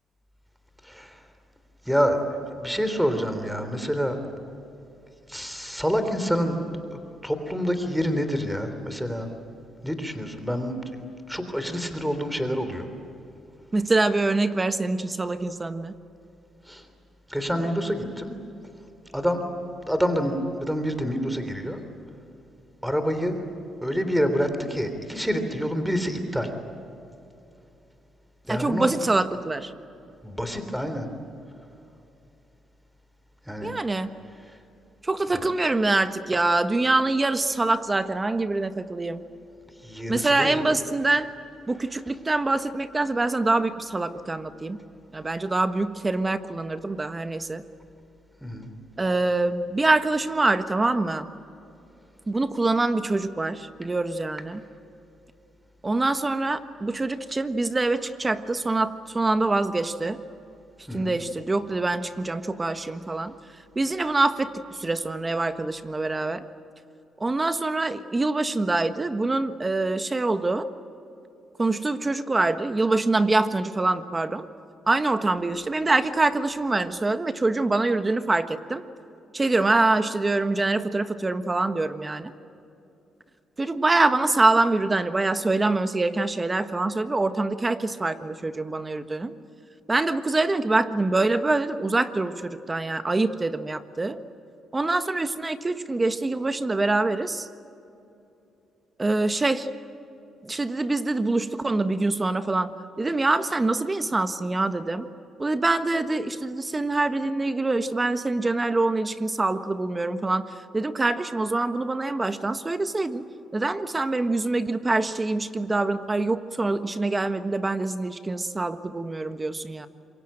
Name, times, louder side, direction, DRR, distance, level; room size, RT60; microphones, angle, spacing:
voice 1, 0.8-1.2 1.9-4.2 5.3-6.6 6.9-9.3 9.8-10.8 11.3-12.9 16.7-16.9 17.3-18.3 19.1-19.4 19.8-21.8 22.8-23.4 23.8-26.5 28.4-28.9 30.2-31.1 33.5-33.7 34.5-34.6 35.3-35.4 39.8-40.9 48.4-48.7 60.9-61.2, equal, ahead, 8 dB, 3.5 m, -27 dB
voice 2, 13.7-15.9 28.5-29.7 33.6-34.1 35.0-39.2 40.1-41.3 41.7-44.8 45.1-47.6 49.0-51.3 52.3-54.6 55.8-60.2 60.9-63.3 63.7-66.4 67.2-70.7 71.6-74.5 74.9-78.8 79.3-82.3 83.6-89.3 89.9-94.2 94.7-97.5 99.0-99.7 100.4-105.1 105.4-113.2 113.5-119.9, right 2 dB, 20° right, 10 dB, 1.4 m, -25 dB
27.0 x 23.5 x 8.9 m, 2.8 s
cardioid pair, 90°, 0 cm